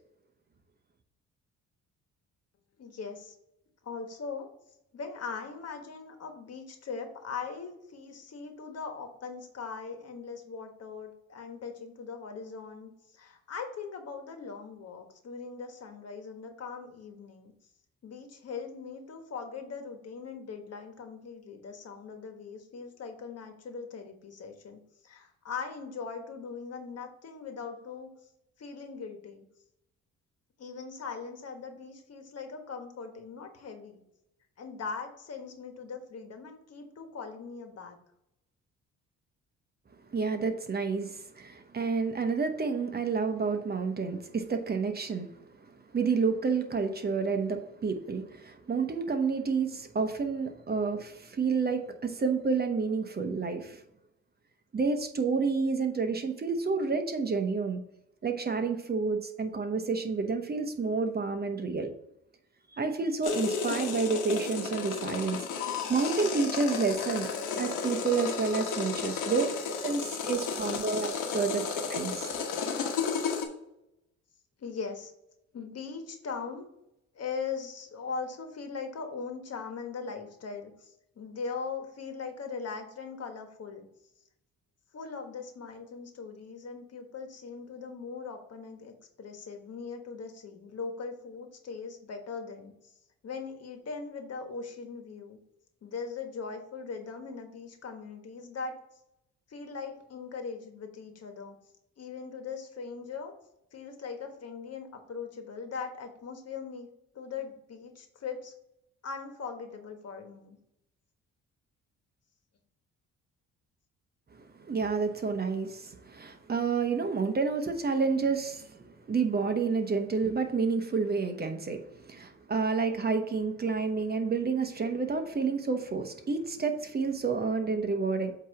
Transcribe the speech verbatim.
Yes. Also, when I imagine a beach trip, I fe- see to the open sky, endless water, and touching to the horizon. I think about the long walks during the sunrise and the calm evening. Beach helped me to forget the routine and deadline completely. The sound of the waves feels like a natural therapy session. I enjoy to doing a nothing without to feeling guilty. Even silence at the beach feels like a comforting, not heavy. And that sends me to the freedom and keep to calling me a back. Yeah, that's nice. And another thing I love about mountains is the connection with the local culture and the people. Mountain communities often uh, feel like a simple and meaningful life. Their stories and tradition feel so rich and genuine, like sharing foods and conversation with them feels more warm and real. I feel so inspired by their patience and resilience. Mountain teaches lessons as people as well as nature. Their essence is stronger after the times. Yes, beach town is also feel like a own charm and the lifestyle. They feel like a relaxed and colorful, full of the smiles and stories, and people seem to the more open and expressive near to the sea. Local food stays better than when eaten with the ocean view. There's a joyful rhythm in the beach communities that feel like encouraged with each other. Even to the stranger feels like a friendly and approachable. That atmosphere make to the beach trips unforgettable for me. Yeah, that's so nice. Uh, you know, mountain also challenges the body in a gentle but meaningful way, I can say. Uh, like hiking, climbing, and building a strength without feeling so forced. Each step feels so earned and rewarding.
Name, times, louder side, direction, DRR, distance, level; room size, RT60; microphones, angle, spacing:
voice 1, 2.8-3.4 3.8-4.5 4.9-17.5 18.0-24.8 25.0-28.1 28.6-29.4 30.6-34.0 34.6-38.0 66.3-66.4 66.9-68.0 68.3-69.6 70.1-70.4 70.9-71.2 71.7-71.8 74.6-75.1 75.5-76.7 77.1-83.9 84.9-92.9 93.2-95.4 95.8-98.8 99.5-101.5 102.0-103.3 103.7-106.9 107.1-108.5 109.0-110.6, left 5 dB, 55° left, 5 dB, 1.4 m, -40 dB
voice 2, 40.1-45.3 45.7-53.8 54.7-57.8 58.2-61.9 62.7-65.4 65.9-67.3 67.6-69.5 69.8-72.3 114.4-118.8 119.1-128.3, right 4 dB, 30° right, 6 dB, 0.9 m, -29 dB
sound 1, 63.2-73.5, left 6 dB, 85° left, 1.2 m, -33 dB
8.1 x 3.0 x 5.7 m, 0.83 s
cardioid pair, 90°, 30 cm